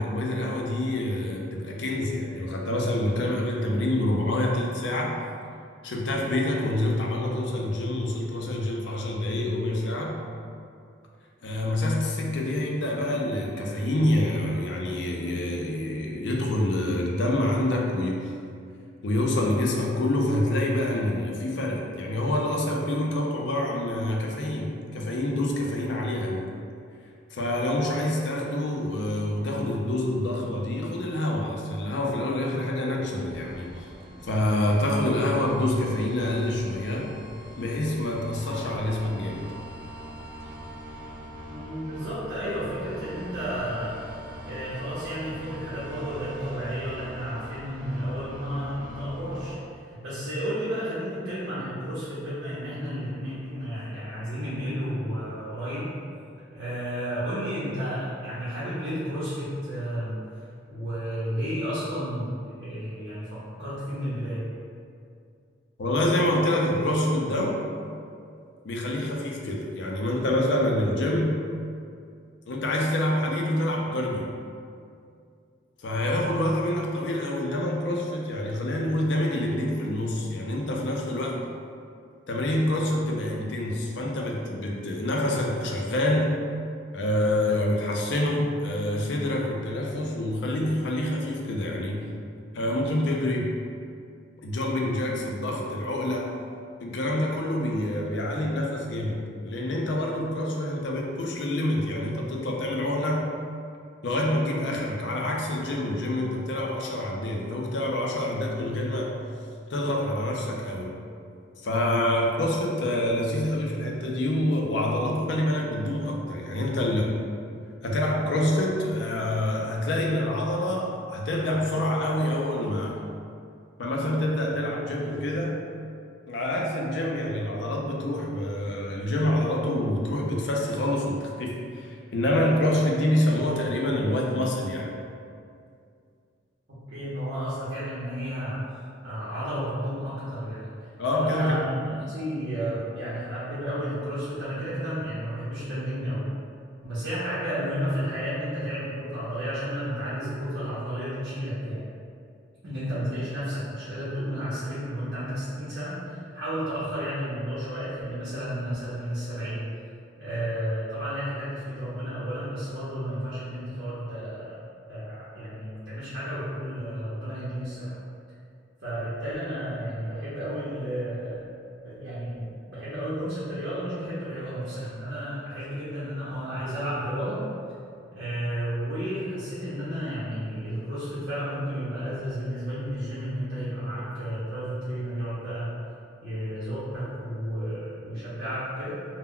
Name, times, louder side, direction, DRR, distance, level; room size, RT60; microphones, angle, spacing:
voice 1, 0.0-5.2 5.8-10.2 11.4-18.3 19.0-26.5 27.3-33.9 34.2-37.1 37.6-39.5 65.8-67.6 68.6-71.4 72.5-74.3 75.8-81.4 82.3-86.4 86.9-92.1 92.5-93.5 94.4-96.3 96.8-103.3 104.0-109.1 109.7-111.0 111.6-117.2 117.8-123.0 123.8-125.6 126.3-134.9 141.0-141.6, left 1 dB, 70° left, -1 dB, 0.4 m, -27 dB
sound 1, 33.3-49.6, equal, 45° right, 0.3 m, -42 dB
voice 2, 41.5-43.9 44.4-49.6 49.8-55.9 56.5-64.4 136.9-138.6 139.0-140.9 141.2-146.3 146.8-151.8 152.6-159.6 160.2-164.6 164.9-168.0 168.8-171.5 171.8-177.4 178.1-185.7 186.2-188.9, equal, 75° right, -10 dB, 0.7 m, -32 dB
2.1 x 2.1 x 3.6 m, 2.3 s
head